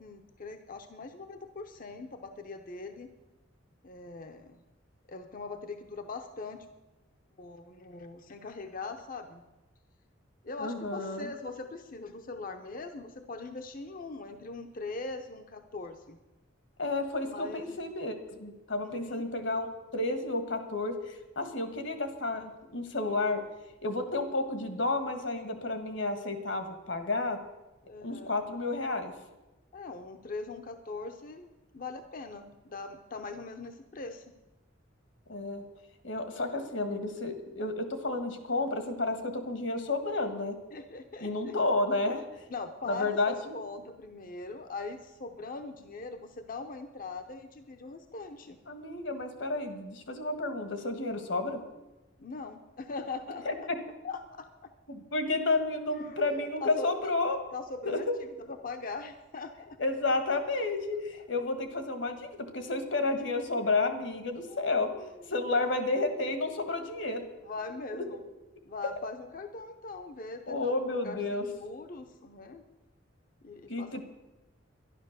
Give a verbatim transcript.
acho que mais de noventa por cento a bateria dele. É, ela tem uma bateria que dura bastante no, sem carregar, sabe? Eu acho uhum. que você, se você precisa do celular mesmo, você pode investir em um, entre um treze e um quatorze. É, foi isso Mas... que eu pensei mesmo. Tava pensando em pegar um treze ou quatorze. Assim, eu queria gastar um celular. Eu vou ter um pouco de dó, mas ainda para mim é aceitável pagar é. uns quatro mil reais. É, um treze ou um quatorze vale a pena. Dá, tá mais ou menos nesse preço. É, eu, só que assim, amiga, se, eu, eu tô falando de compra, assim, parece que eu tô com dinheiro sobrando, né? E não tô, né? Não, paga Na verdade... a conta primeiro, aí sobrando dinheiro, você dá uma entrada e divide o restante. Amiga, mas peraí, deixa eu fazer uma pergunta. Seu dinheiro sobra? Não. Porque tá, não, pra mim nunca tá sobrou. Tá sobrando dívida pra pagar. Exatamente. Eu vou ter que fazer uma dívida, porque se eu esperar dinheiro sobrar, amiga do céu, o celular vai derreter e não sobrou dinheiro. Vai mesmo. Vai, faz um cartão então, vê. Oh, meu Deus. Juros, né? E, e que, faz...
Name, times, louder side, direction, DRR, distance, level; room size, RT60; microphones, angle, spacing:
voice 1, 0.0-3.1 3.8-4.6 5.1-6.7 7.4-9.4 10.4-16.2 17.2-17.8 18.8-19.3 27.9-28.3 29.7-34.4 40.7-41.5 42.5-48.6 52.2-53.7 54.0-54.7 55.9-57.1 57.5-59.5 64.5-65.7 67.4-68.2 68.6-72.6 73.4-74.0, left 3 dB, 45° left, 7 dB, 0.7 m, -41 dB
voice 2, 10.6-11.3 16.8-23.4 23.8-27.4 28.0-29.1 35.3-35.6 36.0-40.6 41.2-42.2 42.9-43.5 48.7-51.6 53.5-53.8 54.9-57.4 57.8-58.2 59.8-64.9 65.3-67.2 70.5-71.5 73.7-74.0, left 2 dB, 70° left, 7 dB, 1.6 m, -31 dB
11.5 x 11.0 x 6.6 m, 1.1 s
head